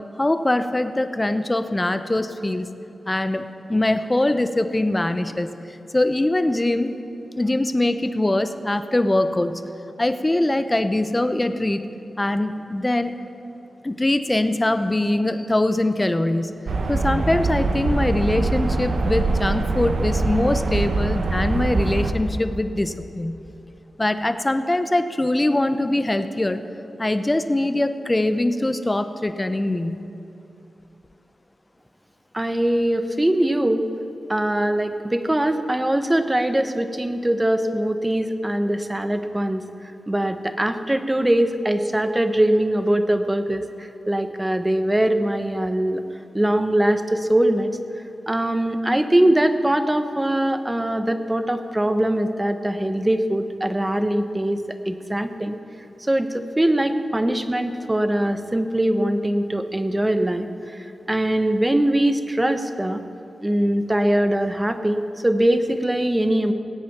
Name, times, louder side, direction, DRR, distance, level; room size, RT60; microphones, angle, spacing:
voice 1, 0.2-2.7 3.1-5.5 5.9-6.9 7.4-9.6 10.0-11.9 12.2-13.1 13.8-16.6 16.9-23.4 24.0-26.6 27.0-30.1, left 1 dB, 25° left, 10 dB, 0.8 m, -22 dB
sound 1, 16.7-22.1, right 3 dB, 75° right, 1.1 m, -23 dB
voice 2, 32.3-33.8 34.3-39.6 40.1-46.0 46.3-47.7 48.3-55.6 56.0-60.5 60.7-63.0 63.4-66.5, right 1 dB, 20° right, 9 dB, 1.0 m, -22 dB
19.0 x 8.5 x 6.0 m, 2.8 s
cardioid pair, 50°, 0 cm